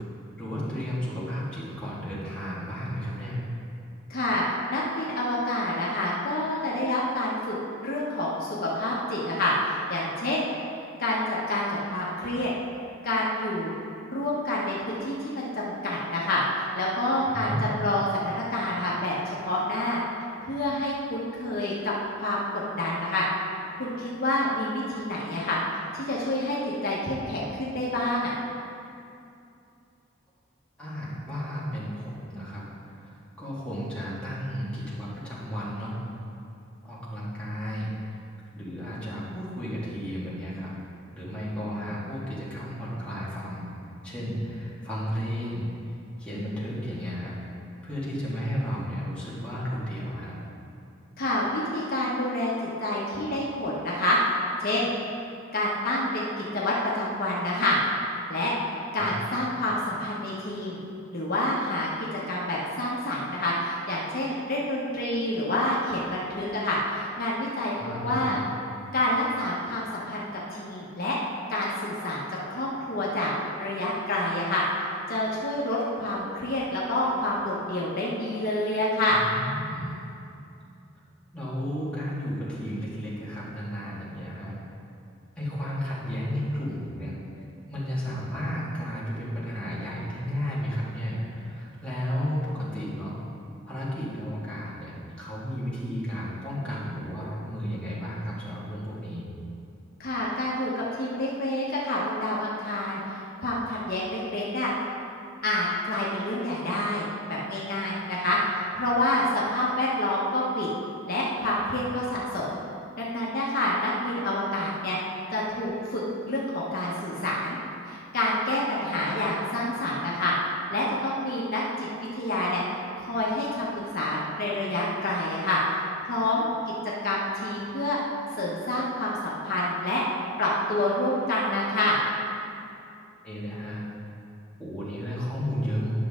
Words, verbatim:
หรือว่าเตรียมสุขภาพจิตก่อนเดินทางบ้างไหมครับเนี่ยค่ะนักบินอวกาศนะคะก็จะได้รับการฝึกเรื่องของสุขภาพจิตนะคะอย่างเช่นการจัดการกับความเครียดการอยู่ร่วมกันในพื้นที่ที่มันจำกัดนะคะแล้วก็อืการมจำลองสถานการณ์ค่ะแบบเฉพาะหน้าเพื่อให้คุ้นเคยกับความกดดันนะคะคุณคิดว่ามีวิธีไหนอะค่ะที่จะช่วยให้จิตใจเข้มแข็งขึ้นได้บ้างอะ ถ้าหากว่าเป็นผมนะครับก็คงจะตั้งกิจวัตรประจำวันเนาะออกกำลังกายหรืออาจจะพูดคุยกับทีมแบบเนี้ยครับหรือไม่ก็หาพวกกิจกรรมผ่อนคลายฟังเช่นฟังเพลงเขียนบันทึกอย่างเงี้ยครับเพื่อที่จะไม่ให้เราเนี่ยรู้สึกว่าโดดเดี่ยวครับค่ะวิธีการดูแลจิตใจที่ได้ผลนะคะเช่นการตั้งเป็นกิจวัตรประจำวันนะคะและการสร้างความสัมพันธ์ในทีมหรือว่าหากิจกรรมแบบสร้างสรรค์นะคะอย่างเช่นเล่นดนตรีหรือว่าเขียนบันทึกอะค่ะงานวิจัยพบว่าอาการรักษาความสัมพันธ์กับทีมและการสื่อสารกับครอบครัวจากระยะไกลอะค่ะจะช่วยลดความเครียดแล้วก็ความโดดเดี่ยวได้ดีเลยอะค่ะ อืม แล้วการอยู่กับทีมเล็กๆอะครับนานๆอย่างเงี้ยครับไอ้ความขัดแย้งในกลุ่มเนี่ยมันจะสามารถกลายไปเป็นปัญหาใหญ่ได้ง่ายไหมครับเนี่ยแล้วปกติเนาะภารกิจอวกาศเนี่ยเขามีวิธีการป้องกันหรือว่ารับมือยังไงบ้างครับสำหรับเรื่องพวกนี้ค่ะการอยู่กับทีมเล็กๆอะค่ะบนดาวอังคารความขัดแย้งเล็กๆน่ะอาจกลายเป็นเรื่องใหญ่ได้แบบง่ายๆนะคะเพราะว่าสภาพแวดล้อมก็ปิดและความเครียดก็สะสมดังนั้นเนะคะนักบินอวกาศเนี่ยจะถูกฝึกเรื่องของการสื่อสารการแก้ปัญหาอย่างสร้างสรรค์นะคะและจะต้องมีนักจิตวิทยาเนี่ยคอยให้คำปรึกษาในระยะไกลอะค่ะ พร้อมกิจกรรมทีมเพื่อเสริมสร้างความสัมพันธ์และปรับตัวร่วมกันนะคะนี่นะฮะโอ้โฮวันนี้ได้ข้อมูลเยอะ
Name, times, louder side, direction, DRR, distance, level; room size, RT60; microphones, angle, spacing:
voice 1, 0.4-3.5 17.3-17.6 30.8-32.6 33.0-36.0 36.8-37.9 38.6-40.7 41.1-43.6 44.0-45.7 46.2-47.4 47.8-50.4 59.0-59.1 67.8-68.5 79.1-80.0 81.3-84.6 85.4-87.4 87.7-93.2 93.7-99.3 133.2-133.9 134.6-135.9, equal, 5° left, -9 dB, 2.0 m, -33 dB
voice 2, 4.1-10.5 11.0-12.5 13.0-13.7 14.1-20.0 20.4-23.2 23.7-25.6 25.9-28.3 51.2-54.2 54.6-54.9 55.5-57.8 58.3-58.5 58.9-60.8 61.1-67.7 68.0-68.4 68.9-71.2 71.5-73.3 73.6-74.6 75.1-79.2 100.0-104.7 105.4-110.7 111.1-112.6 113.0-115.0 115.3-117.6 117.9-120.3 120.7-122.6 123.0-126.7 127.0-128.0 128.3-130.0 130.4-132.0, left 1 dB, 50° left, -5 dB, 1.0 m, -28 dB
10.5 x 6.2 x 3.7 m, 2.6 s
head